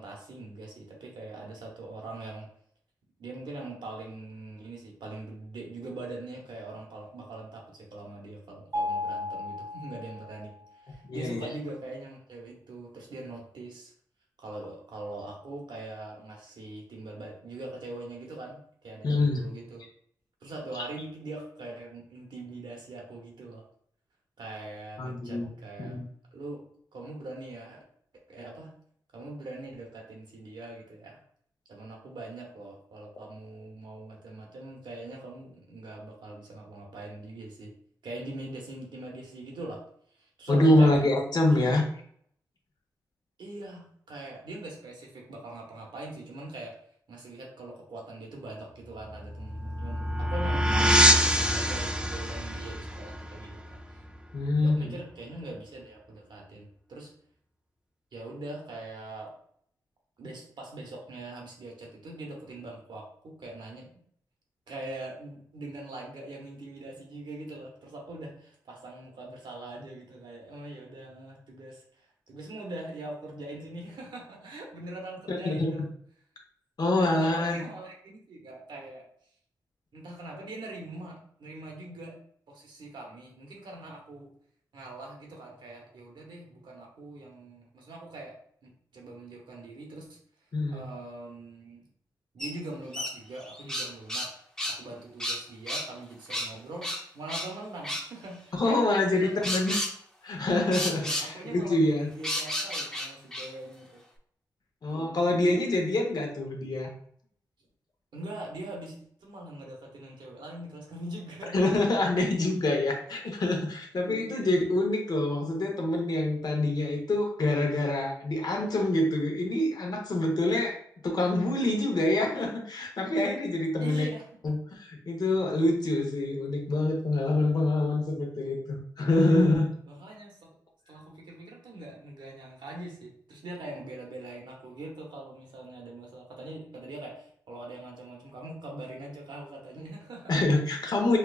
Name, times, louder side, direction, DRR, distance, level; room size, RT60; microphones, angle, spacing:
voice 1, 0.0-2.5 3.2-13.9 14.4-19.8 20.4-23.6 24.4-26.0 26.3-26.6 26.9-27.8 28.3-28.7 29.1-31.2 31.7-37.7 38.0-39.8 40.2-41.0 41.5-41.8 43.4-46.7 47.1-54.0 54.6-57.1 58.1-59.3 60.2-63.9 64.7-75.9 76.9-79.0 79.9-82.2 82.5-84.3 84.7-88.3 88.6-90.2 90.7-91.8 92.3-94.3 94.6-96.9 97.1-99.4 100.8-104.0 104.9-105.6 108.1-111.6 114.0-114.5 123.8-124.5 129.9-130.5 130.9-140.4, right 2 dB, 75° right, -1 dB, 1.0 m, -42 dB
Mallet percussion, 8.7-10.7, left 2 dB, 45° right, 0.9 m, -34 dB
voice 2, 11.1-11.5 19.0-19.4 25.0-25.5 25.8-26.1 40.5-41.8 54.3-54.9 75.3-75.7 76.8-77.7 90.5-90.8 98.5-99.8 100.2-102.1 104.8-106.9 111.5-120.8 121.0-124.1 124.4-124.6 125.1-129.7 140.3-141.2, left 2 dB, 60° left, 1 dB, 0.9 m, -26 dB
sound 1, 49.0-54.4, equal, 10° right, 0.3 m, -26 dB
sound 2, 92.4-92.5 92.9-94.3 94.6-94.8 95.2-95.9 96.3-96.5 96.8-97.5 97.8-98.1 99.4-99.9 100.7-101.3 102.2-103.5, left 1 dB, 10° left, 0.7 m, -32 dB
4.5 x 2.3 x 2.4 m, 0.63 s
cardioid pair, 60°, 8 cm